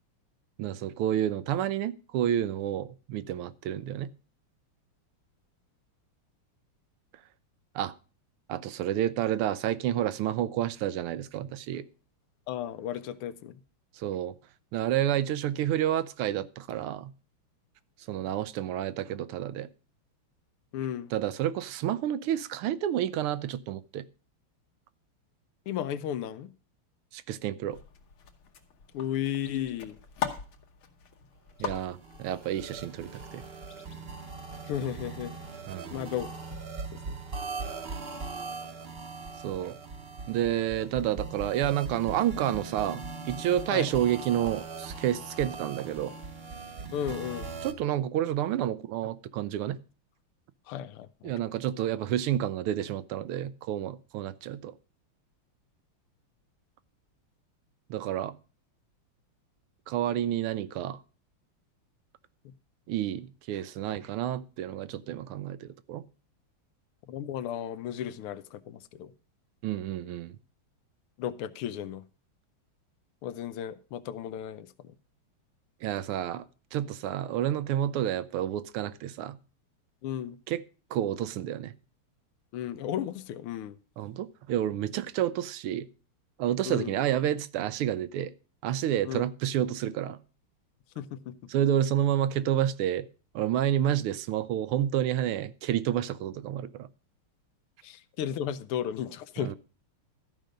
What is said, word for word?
だからそうこういうのたまにねこういうのを見て回ってるんだよね。あ、あとそれで言うとあれだ、最近ほらスマホを壊したじゃないですか、私。ああ、割れちゃったやつね。そう。であれが一応初期不良扱いだったから、その直してもらえたけど、ただで。うん。ただそれこそスマホのケース変えてもいいかなってちょっと思って。今 iPhone なん？ じゅうろく Pro。ういー。いやー、やっぱいい写真撮りたくて。うん、まあどうそうで、ただだからいやなんかあのアンカーのさ一応対衝撃のケースつけてたんだけど、うんうん、ちょっとなんかこれじゃダメなのかなって感じがね。はいはい、はい、いやなんかちょっとやっぱ不信感が出てしまったのでこうもこうなっちゃうと、だから代わりに何かいいケースないかなっていうのがちょっと今考えてるところ。俺もあの無印のあれ使ってますけど、うんうんうん。ろっぴゃくきゅうじゅうえんの。は全然全く問題ないですかね。いやさ、ちょっとさ、俺の手元がやっぱおぼつかなくてさ、うん。結構落とすんだよね。うん。俺も落とすよ。うん。あ、本当？いや、俺めちゃくちゃ落とすし、あ、落とした時に、うん、あ、やべえっつって足が出て、足でトラップしようとするから、うん、それで俺そのまま蹴飛ばして、俺前にマジでスマホを本当にね、蹴り飛ばしたこととかもあるから。蹴り飛ばして道路に直線。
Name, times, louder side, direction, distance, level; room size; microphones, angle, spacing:
voice 1, 0.6-4.1 7.7-7.9 8.5-11.9 14.0-14.3 14.7-17.1 18.1-19.7 21.1-24.0 27.1-27.8 31.6-33.4 35.7-35.9 39.4-39.7 40.3-46.2 47.6-49.8 51.2-54.7 57.9-58.3 59.9-61.0 62.9-66.0 69.6-70.3 75.8-76.4 76.7-79.4 80.5-80.6 80.9-81.7 84.0-85.9 86.4-88.3 88.6-90.2 91.5-93.1 93.3-96.9 99.4-99.6, right 11 dB, 85° right, 1.6 m, -29 dB
voice 2, 12.5-13.6 20.7-21.1 25.7-26.5 28.9-30.0 34.7-35.3 35.9-36.3 36.9-37.2 43.7-43.9 46.9-47.5 50.7-51.3 67.1-69.1 71.2-72.0 73.2-74.9 80.0-80.4 82.5-83.8 86.6-86.9 89.1-89.2 91.0-91.3 97.8-99.6, left 10 dB, 80° left, 1.6 m, -34 dB
sound 1, 27.7-34.2, left 7 dB, 65° left, 1.9 m, -41 dB
sound 2, 31.7-47.7, right 4 dB, 40° right, 0.9 m, -40 dB
13.0 x 5.1 x 6.4 m
omnidirectional pair, 2.4 m